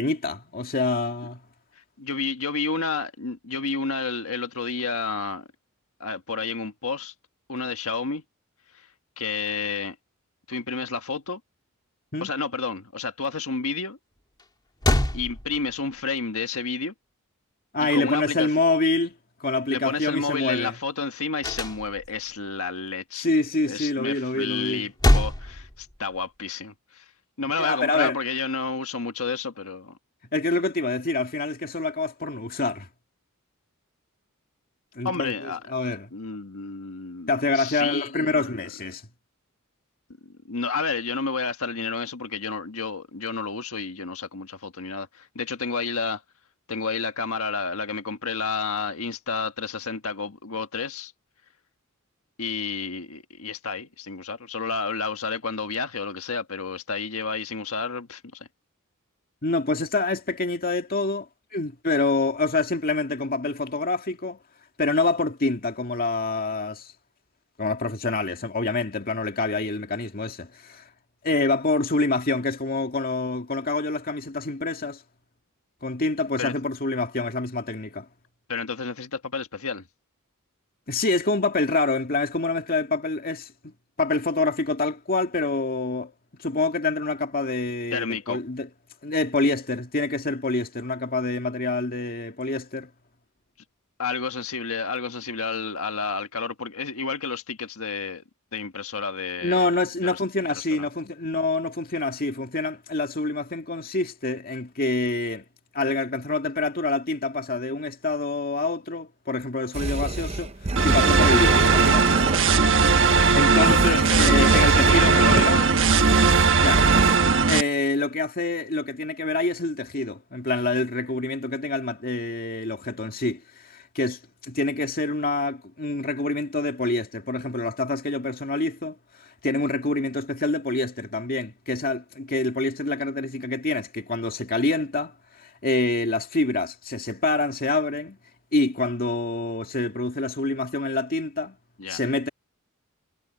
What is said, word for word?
pequeñita, o sea... Yo vi, yo vi una, yo vi una el, el otro día por ahí en un post, una de Xiaomi, que tú imprimes la foto, ¿Mm? o sea, no, perdón, o sea, tú haces un vídeo, imprimes un frame de ese vídeo. Ah, y, y le pones el móvil con la aplicación. Le pones el y móvil se mueve. En la foto encima y se mueve. Es la leche. Sí, sí, sí, es, lo vi, lo vi, lo vi. Está guapísimo. No me lo voy a, a comprar a porque yo no uso mucho de eso, pero... Es que es lo que te iba a decir, al final es que solo acabas por no usar. Entonces, Hombre, a, a ver. Te hace gracia sí, en los primeros meses. No, a ver, yo no me voy a gastar el dinero en eso porque yo no, yo, yo no lo uso y yo no saco mucha foto ni nada. De hecho, tengo ahí la, tengo ahí la cámara, la, la que me compré, la Insta trescientos sesenta Go, Go tres. Y, y está ahí, sin usar. Solo la, la usaré cuando viaje o lo que sea, pero está ahí, lleva ahí sin usar, pf, no sé. No, pues esta es pequeñita de todo, pero, o sea, simplemente con papel fotográfico, pero no va por tinta como las, como las profesionales, obviamente, en plan no le cabe ahí el mecanismo ese. Eh, va por sublimación, que es como con lo, con lo que hago yo las camisetas impresas, con tinta, pues pero, se hace por sublimación, es la misma técnica. Pero entonces necesitas papel especial. Sí, es como un papel raro, en plan, es como una mezcla de papel, es papel fotográfico tal cual, pero supongo que tendrá una capa de... Térmico. De, de, de poliéster, tiene que ser poliéster, una capa de material de poliéster. Algo sensible, algo sensible al, al, al calor, porque es igual que los tickets de, de impresora de... No, no, es, no funciona así, no, func no, no funciona así, funciona... La sublimación consiste en que al alcanzar una temperatura la tinta pasa de un estado a otro, por ejemplo de sólido gaseoso, y pasa por el líquido. Entonces, eh, en el tejido, eh, lo que hace, lo que tiene que ver ahí es el tejido, en plan la, el recubrimiento que tenga el, eh, el objeto en sí, que es, tiene que ser una, un recubrimiento de poliéster. Por ejemplo, las tazas que yo personalizo tienen un recubrimiento especial de poliéster también, que, es al, que el poliéster, la característica que tiene es que cuando se calienta, Eh, las fibras se separan, se abren, y cuando se produce la sublimación en la tinta, yeah. se mete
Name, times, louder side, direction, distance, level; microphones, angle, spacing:
voice 1, 0.0-1.4 12.1-12.3 17.7-19.1 19.4-20.7 23.2-24.9 27.6-28.2 30.3-32.9 34.9-36.1 37.3-39.0 59.4-61.3 61.5-64.4 64.8-66.9 67.6-70.8 71.2-75.0 75.8-78.1 80.9-83.7 84.0-86.1 86.4-88.7 89.0-92.9 99.4-105.4 105.7-112.2 113.1-115.6 116.6-116.9 117.5-138.2 138.5-141.6 141.9-142.3, left 3 dB, 45° left, 2.2 m, -26 dB
voice 2, 2.0-5.5 6.0-7.1 7.5-8.2 8.7-8.9 9.2-9.9 10.5-11.4 12.2-14.0 15.1-16.9 17.8-18.5 19.7-23.3 23.7-27.0 27.4-29.9 35.0-35.6 36.1-38.5 40.2-46.2 46.7-51.1 52.4-58.5 76.4-76.5 78.5-79.8 87.9-88.4 94.0-98.2 98.5-99.7 100.1-100.2 100.5-100.9 113.5-115.7 141.8-142.0, left 5 dB, 75° left, 1.6 m, -30 dB
sound 1, 14.4-14.5 14.8-16.0 21.4-22.3 24.6-26.2, left 1 dB, 20° left, 2.7 m, -24 dB
sound 2, 109.7-117.2, right 2 dB, 30° right, 0.6 m, -28 dB
sound 3, 110.8-117.6, right 4 dB, 60° right, 1.3 m, -18 dB
head